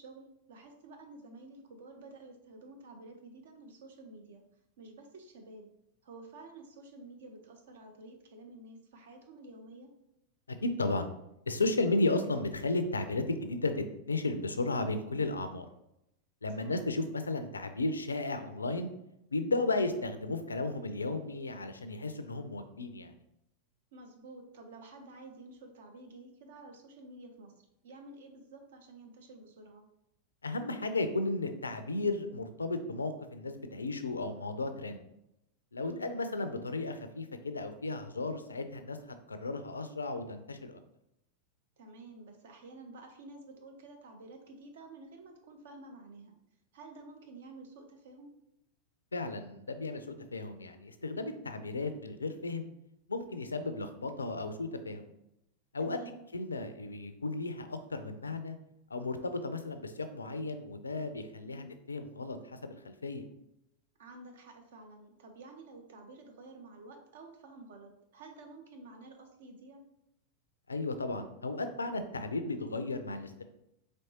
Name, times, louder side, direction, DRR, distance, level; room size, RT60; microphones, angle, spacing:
voice 1, 0.0-4.4 4.8-5.7 6.0-9.9 16.6-16.8 23.9-27.5 27.8-29.8 35.8-36.2 41.8-46.4 46.7-48.3 55.8-56.2 61.4-61.8 64.0-69.8, right 2 dB, 60° right, 4 dB, 0.7 m, -51 dB
voice 2, 10.5-11.1 11.5-15.7 16.4-18.9 19.3-23.2 30.4-35.0 35.7-39.0 39.3-40.8 49.1-52.7 53.1-55.0 55.7-56.0 56.3-58.6 58.9-63.2 70.7-73.3, left 2 dB, 75° left, 9 dB, 0.4 m, -34 dB
4.3 x 3.1 x 2.8 m, 0.83 s
figure-of-eight pair, 90°, 0 cm